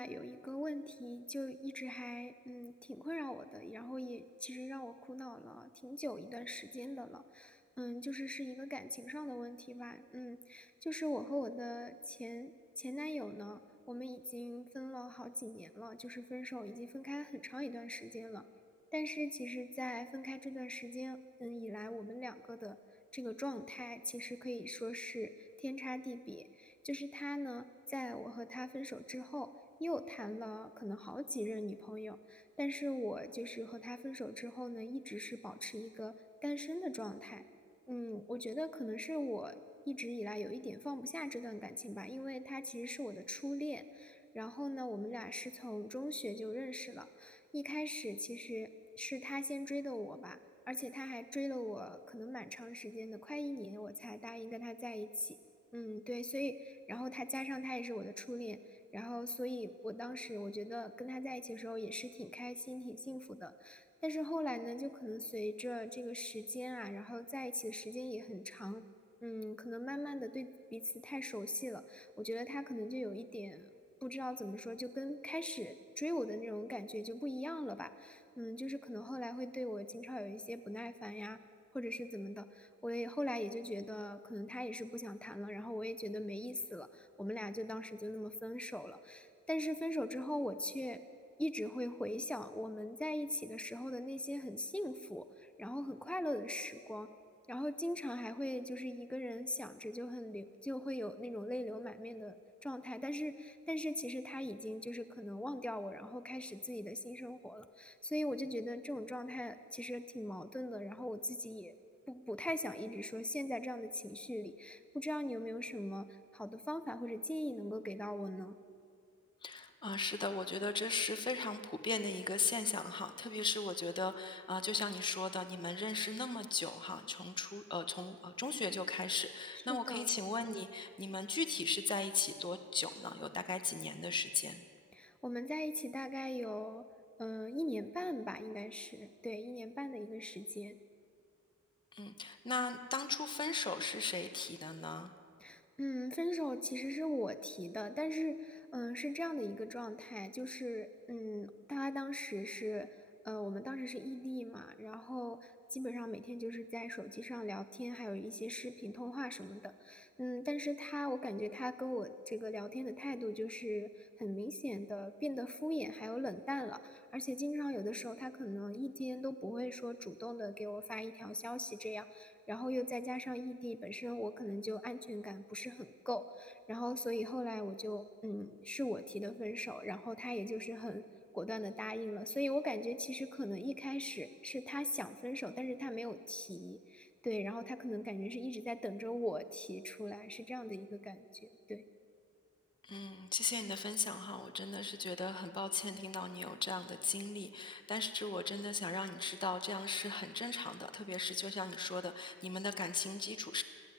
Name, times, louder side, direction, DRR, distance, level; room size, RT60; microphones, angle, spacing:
voice 1, 0.0-13.6 13.9-18.4 18.9-22.8 23.1-29.5 29.8-36.1 36.4-37.4 37.9-39.6 39.9-48.7 49.0-50.4 50.7-55.4 55.7-58.6 58.9-68.8 69.2-73.7 74.0-81.4 81.7-91.0 91.4-97.1 97.5-102.4 102.6-111.7 112.1-118.6 129.7-130.1 134.9-136.8 137.2-140.8 145.4-153.0 153.2-181.0 181.3-191.8, left 1 dB, 5° left, 10 dB, 0.6 m, -41 dB
voice 2, 119.4-134.6 141.9-145.1 192.8-203.6, left 4 dB, 20° left, 9 dB, 1.1 m, -38 dB
28.5 x 11.5 x 9.4 m, 2.4 s
head